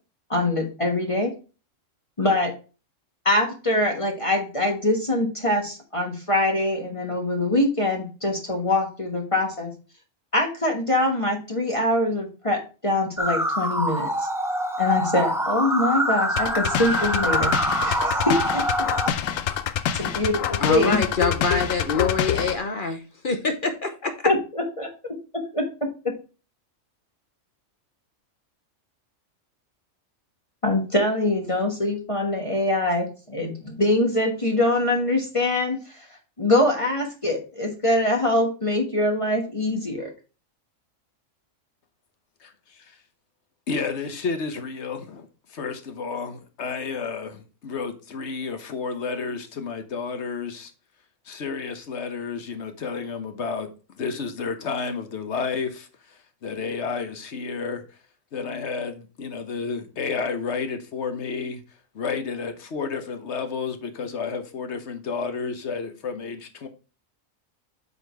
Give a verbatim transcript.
on the every day. But after, like, I, I did some tests on Friday and then over the weekend just to walk through the process. I cut down my three hours of prep down to like twenty minutes. And I said, oh my gosh, I could sleep in later. All right, y'all buy that Lori A I. I'm telling you, don't sleep on the A I. It, things that you don't understand, go ask it. It's going to help make your life easier. Yeah, this shit is real. First of all, I uh, wrote three or four letters to my daughters, serious letters, you know, telling them about this is their time of their life, that A I is here. Then I had, you know, the A I write it for me, write it at four different levels because I have four different daughters at, from age twenty.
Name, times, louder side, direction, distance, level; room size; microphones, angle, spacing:
voice 1, 0.3-1.3 2.2-2.5 3.2-9.7 10.3-14.1 14.8-18.6 19.9-21.0 24.2-24.9 25.5-25.6 30.6-36.0 36.4-40.1, left 1 dB, 25° left, 1.4 m, -23 dB
sound 1, 13.2-19.1, right 1 dB, 5° right, 0.5 m, -25 dB
sound 2, 16.4-22.6, left 10 dB, 85° left, 1.0 m, -26 dB
voice 2, 20.6-24.3, left 3 dB, 45° left, 1.0 m, -25 dB
voice 3, 42.4-43.0 43.7-50.7 51.3-53.7 54.0-55.9 56.4-57.8 58.3-61.6 61.9-66.7, left 5 dB, 60° left, 1.3 m, -31 dB
7.8 x 4.1 x 4.5 m
omnidirectional pair, 1.3 m